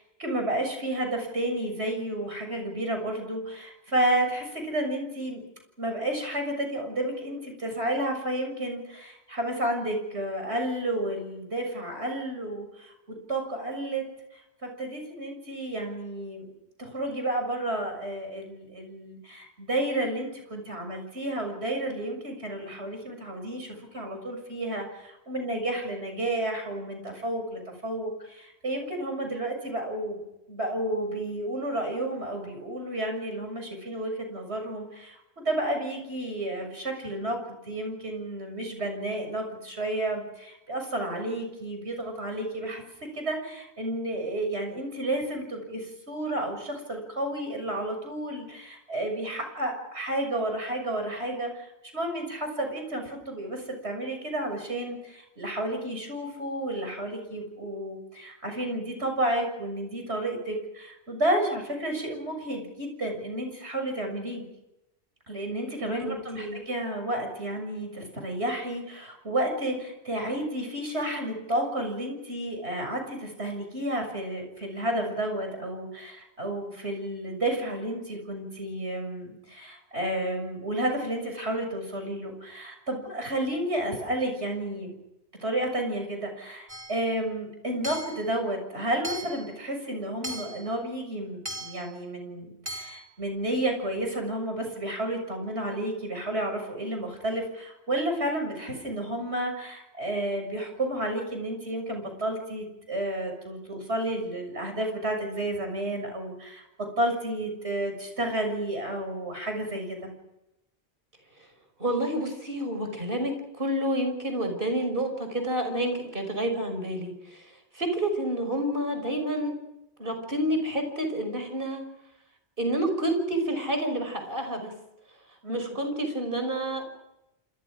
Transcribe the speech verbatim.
يمكن ما بقاش في هدف تاني زيه حاجة كبيرة برضه، فتحسّي كده إن أنتِ ما بقاش حاجة تانية قدّامِك أنتِ بتسعي لها، فيمكن الحماس عندِك قَل والدافع قَل و والطاقة قَلِّت، فابتديتِ إن أنتِ يعني تخرجي بقى برّه آآ ال ال الدايرة اللي أنتِ كنتِ عملتيها والدايرة اللي يمكن كانوا اللي حواليكِ متعودين يشوفوكِ على طول فيها، ومن نجاح لنجاح ومن تفوّق لتفوّق. فيمكن هُم دلوقتي بقوا بقوا بيقولوا رأيهم أو بيقولوا يعني اللي هُم شايفينه وجهة نظرهم، وده بقى بييجي في شكل نقد يمكن مش بناء، نقد شوية بيأثّر عليكِ، بيضغط عليكِ، بيحسّسِك كده إن يعني أنتِ لازم تبقي الصورة أو الشخص القوي اللي على طول آآ بيحقق حاجة ورا حاجة ورا حاجة، مش مهم أنتِ حاسة بإيه، أنتِ المفروض تبقي بس بتعملي كده علشان اللي حواليكِ يشوفوا واللي حواليكِ يبقوا عارفين إن دي طبعِك وإن دي طريقتِك، وده على فكرة شيء مُجهِد جدًا إن أنتِ تحاولي تعمليه. لإن أنتِ كمان برضه أنتِ محتاجة وقت يعني تستريّحي، ووقت تعيدي فيه شحن الطاقة اللي أنتِ آآ قعدتِ تستهلكيها في في الهدف دوّة أو أو في الدافع اللي أنتِ كنتِ آمم، آمم، والهدف اللي أنتِ بتحاولي توصلي له. طب خلّيني أسألِك يعني بطريقة تانية كده، آمم، النقد دوّة هل مثلًا بتحسي إن هم إن هو بييجي م يعني من من نية كويسة إن هُم بس بيحاولوا يطمنوا عليكِ، بيحاولوا يعرفوا إيه اللي مختلف، والّا فعلًا بتحسي إن هُم آآ بيحكموا عليكِ إن أنتِ يمكن بطلتِ ت آآ ت توصلي للأهداف بتاعتِك زي زمان، أو بطلتِ ت تشتغلي أو حاجة زي كده؟ والله بُصّي، هو كلامِك كلّه يمكن ودّاني لنقطة كده أنا يمكن كانت غايبة عن بالي، فكرة إن هُم دايمًا رابطينّي بحتّة إن إحنا إن أنا قيمتي في الحاجة اللي باحققها بس، مش إمم. قيمتي في إن أنا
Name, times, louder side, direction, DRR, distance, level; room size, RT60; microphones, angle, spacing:
voice 1, 0.0-5.4 5.8-12.9 13.3-14.0 14.3-16.5 16.8-30.2 30.5-42.8 43.1-64.4 65.3-84.9 85.4-110.0 125.4-125.6, right 1 dB, 90° right, 4 dB, 7.2 m, -31 dB
voice 2, 66.0-66.6 111.8-117.5 117.7-119.6 120.0-121.8 122.6-124.8 125.5-126.9, right 1 dB, 55° right, 6 dB, 5.7 m, -29 dB
Hammer / Chink clink, 86.7-87.0 87.8-88.3 89.0-89.5 90.2-90.7 91.5-91.9 92.7-93.0, right 1 dB, 30° right, 5.0 m, -38 dB
29.5 x 27.0 x 5.0 m, 0.89 s
omnidirectional pair, 1.1 m